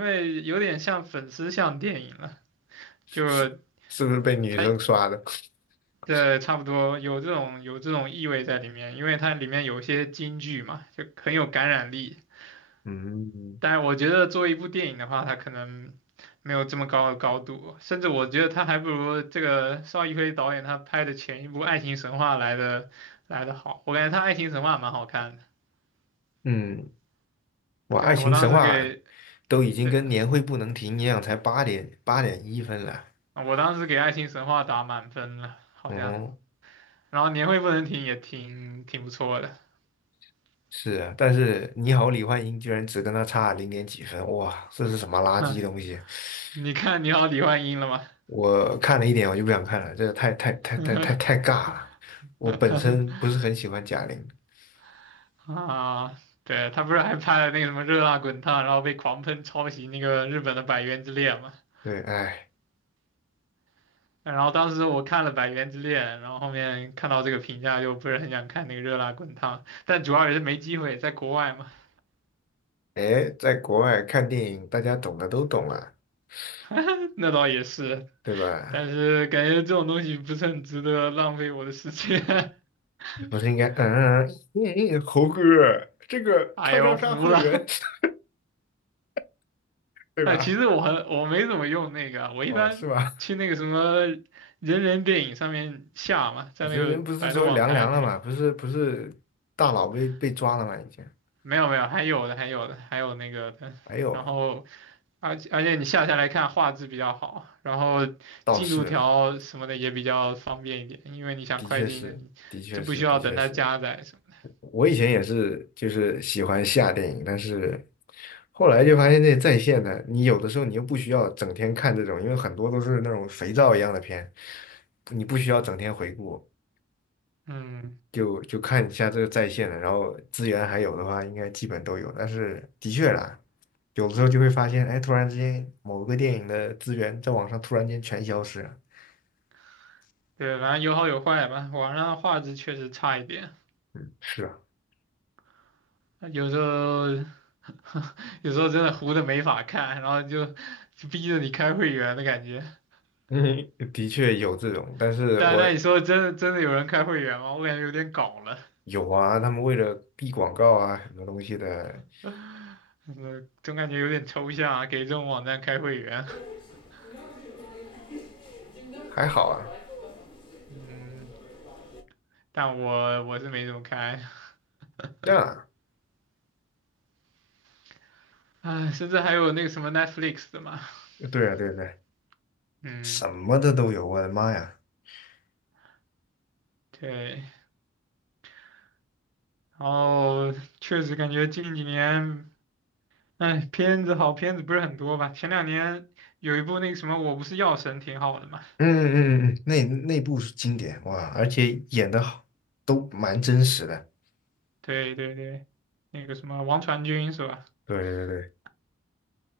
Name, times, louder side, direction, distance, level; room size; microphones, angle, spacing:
voice 1, 0.0-2.3 2.7-3.5 4.6-4.7 6.1-10.8 11.2-12.6 13.6-15.9 16.2-25.4 28.0-28.9 33.4-35.6 35.8-36.1 37.1-39.6 45.4-45.6 46.5-48.1 50.8-51.1 52.5-53.3 54.8-55.1 55.5-56.2 56.5-61.5 64.3-71.8 76.7-78.0 78.3-82.5 83.0-83.3 86.6-87.6 90.3-92.9 93.2-98.1 101.4-103.7 104.1-104.9 105.2-114.1 127.5-127.9 140.4-143.5 146.2-147.3 147.6-152.7 155.4-158.7 162.2-162.8 163.1-166.4 170.7-171.3 172.5-174.5 178.6-181.1 182.8-183.2 187.0-187.5 188.4-188.5 189.8-192.4 193.4-198.7 204.9-205.6 206.1-207.6, right 5 dB, 80° right, 0.5 m, -26 dB
voice 2, 3.9-5.4 6.1-6.2 12.9-13.6 26.4-26.9 27.9-28.9 29.5-33.0 35.9-36.3 40.7-46.6 48.3-54.3 61.8-62.4 73.0-75.9 76.3-76.6 78.3-78.8 83.2-88.1 90.2-90.5 92.5-93.1 96.7-99.1 99.6-100.9 103.9-104.3 108.5-109.0 111.6-112.2 112.5-113.4 114.6-117.8 118.2-124.8 125.1-126.4 128.1-133.4 134.0-139.1 143.9-144.6 153.3-155.7 158.9-162.0 169.1-169.7 175.3-175.6 181.2-181.9 183.0-184.7 185.1-185.3 198.8-202.4 202.9-204.0 207.9-208.5, left 5 dB, 45° left, 0.3 m, -24 dB
sound 1, 166.3-172.0, left 2 dB, 25° left, 1.0 m, -44 dB
4.2 x 3.5 x 2.4 m
head